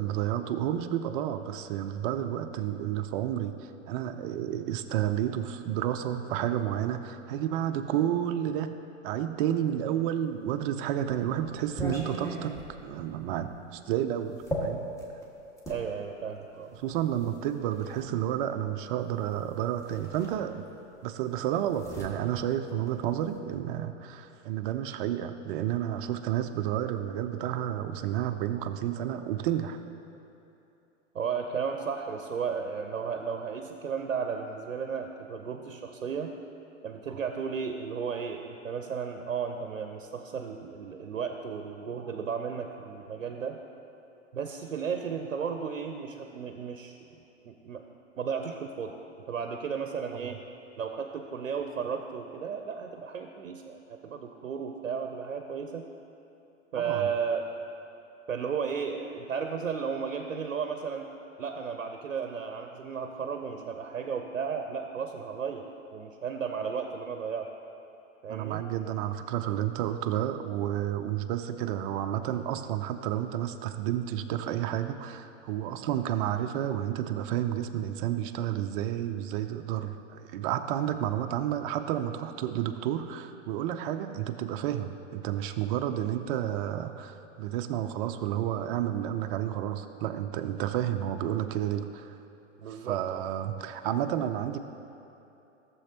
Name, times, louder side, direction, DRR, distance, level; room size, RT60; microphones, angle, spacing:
voice 1, 0.0-8.8 9.0-12.6 12.8-14.8 16.8-20.6 21.0-29.8 37.1-37.2 56.8-57.1 68.3-92.2 92.7-94.6, right 11 dB, 45° right, 7 dB, 0.5 m, -31 dB
sound 1, 10.5-15.8 16.7-18.1 19.3-19.4 19.8-20.9 21.1-23.4, right 1 dB, 10° left, 1.6 m, -39 dB
voice 2, 15.7-16.8 31.1-36.4 36.8-43.6 44.3-47.0 47.4-47.8 48.2-48.9 49.3-50.4 50.8-55.8 56.7-57.4 58.3-61.1 61.4-65.7 65.9-67.5 68.2-68.6 92.6-93.3, right 6 dB, 85° right, 5 dB, 0.7 m, -34 dB
14.5 x 7.0 x 2.8 m, 2.8 s
hypercardioid pair, 105°, 38 cm